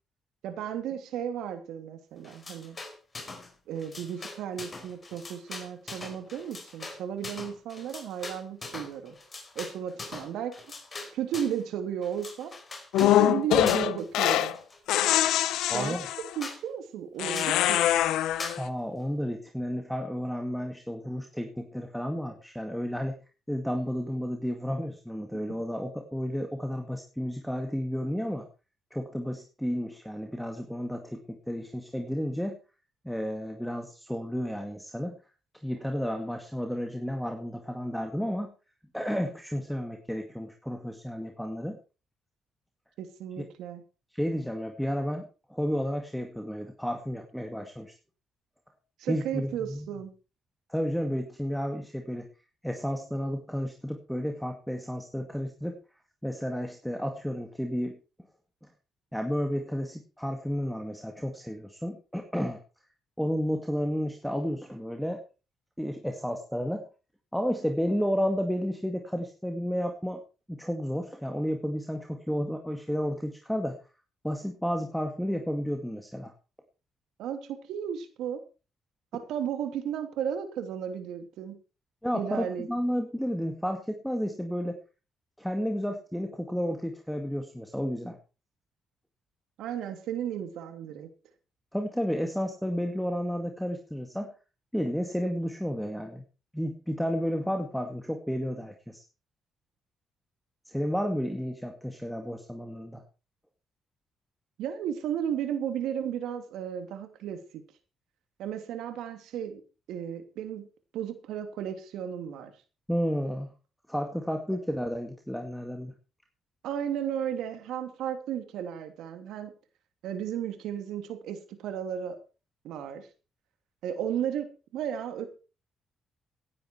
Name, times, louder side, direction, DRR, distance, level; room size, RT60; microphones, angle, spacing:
voice 1, 0.4-2.8 3.7-9.1 9.5-10.6 11.1-12.5 13.0-14.5 15.7-16.0 16.3-17.9 43.0-43.8 49.0-50.1 77.2-78.4 79.1-81.6 82.1-82.7 89.6-91.1 104.6-107.6 108.4-109.6 109.9-110.7 110.9-112.5 116.6-119.5 120.0-122.2 122.6-123.1 123.8-125.3, right 9 dB, 85° right, 8 dB, 2.9 m, -34 dB
sound 1, 2.2-3.5 3.8-11.6 12.0-13.2 13.6-14.0 14.3-15.3 15.7-15.8 16.1-16.2 16.4-16.6 17.3-17.6 18.4-18.6, left 3 dB, 30° left, 5.1 m, -41 dB
sound 2, 12.9-14.6 14.9-16.3 17.2-18.6, left 13 dB, 90° left, 0.9 m, -24 dB
voice 2, 15.7-16.1 18.6-23.2 23.5-28.5 28.9-32.6 33.0-35.1 35.6-38.5 38.9-41.8 43.4-43.5 44.1-47.9 49.1-49.9 50.7-52.3 52.6-55.8 56.2-58.0 59.1-62.6 63.2-65.2 65.8-66.9 67.3-70.2 70.5-73.8 74.2-76.3 82.0-84.8 85.4-88.2 91.7-94.3 94.7-96.2 96.5-99.0 100.7-103.0 112.9-113.5 113.9-115.9, equal, ahead, 4 dB, 2.1 m, -32 dB
17.0 x 10.5 x 4.6 m, 0.33 s
cardioid pair, 90°, 0 cm